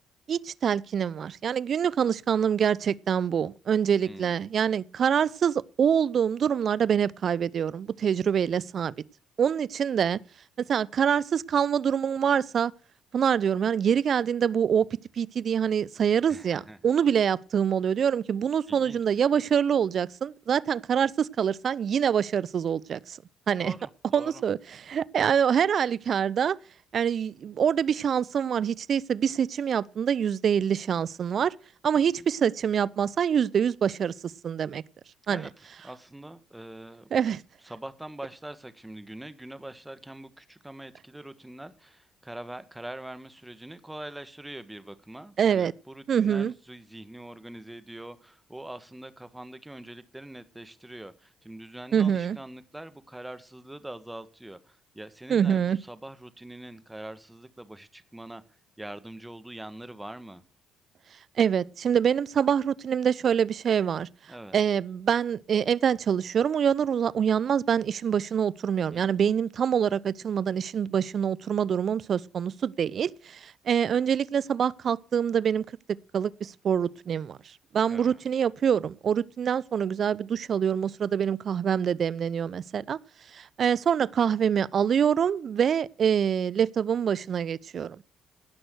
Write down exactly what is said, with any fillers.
İç telkinim var. Yani, günlük alışkanlığım gerçekten bu Hımm. öncelikle. Yani, kararsız olduğum durumlarda ben hep kaybediyorum. Bu tecrübeyle sabit. Onun için de mesela kararsız kalma durumum varsa, "Pınar" diyorum, yani, yeri geldiğinde bu o piti piti diye, hani, sayarız ya, onu bile yaptığım oluyor. Diyorum ki, "Bunun İlginç. sonucunda ya başarılı olacaksın, zaten kararsız kalırsan yine başarısız olacaksın." Hani, Doğru, onu doğru. söy yani, her hâlükârda, yani, y orada bir şansın var. Hiç değilse bir seçim yaptığında yüzde elli şansın var ama hiçbir seçim yapmazsan yüzde yüz başarısızsın demektir. Hani Evet, aslında, eee, Evet. sabahtan başlarsak şimdi güne, güne başlarken bu küçük ama etkili rutinler kara ver karar verme sürecini kolaylaştırıyor bir bakıma. Eee, Evet. bu Hı rutinler hı. zi zihni organize ediyor. O aslında kafandaki öncelikleri netleştiriyor. Şimdi Hı düzenli hı. alışkanlıklar bu kararsızlığı da azaltıyor. Ya, Hı senin, eee, bu hı. sabah rutininin kararsızlıkla başa çıkmana yardımcı olduğu yanları var mı? Evet, şimdi benim sabah rutinimde şöyle bir şey var. Evet. Eee, ben, eee, evden çalışıyorum. Uyanır uza uyanmaz ben işin başına oturmuyorum. Hı Yani hı. beynim tam olarak açılmadan işin başına oturma durumum söz konusu değil. Eee, öncelikle sabah kalktığımda benim kırk dakikalık bir spor rutinim var. Ben bu Evet. rutini yapıyorum. O rutinden sonra güzel bir duş alıyorum. O sırada benim kahvem de demleniyor mesela. Eee, sonra kahvemi alıyorum ve, eee, laptopumun başına geçiyorum.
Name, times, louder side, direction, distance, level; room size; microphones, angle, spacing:
voice 1, 0.3-8.9 9.4-10.2 10.7-12.7 13.1-14.9 15.2-23.2 23.5-23.7 24.1-24.6 24.9-26.6 26.9-31.5 31.8-34.8 35.3-35.5 37.1-37.4 45.4-45.7 46.1-46.5 51.9-52.4 55.3-55.8 61.4-64.1 64.5-75.6 76.1-77.4 77.7-83.0 83.3-88.0, right 8 dB, 55° right, 0.5 m, -25 dB
voice 2, 4.0-4.4 16.3-16.8 18.7-19.0 23.6-24.4 32.2-32.3 35.2-37.1 37.6-58.4 58.8-60.4 64.3-64.6 68.9-69.3 77.9-78.2, right 1 dB, 10° right, 1.6 m, -43 dB
17.0 x 6.2 x 6.4 m
supercardioid pair, 60°, 0 cm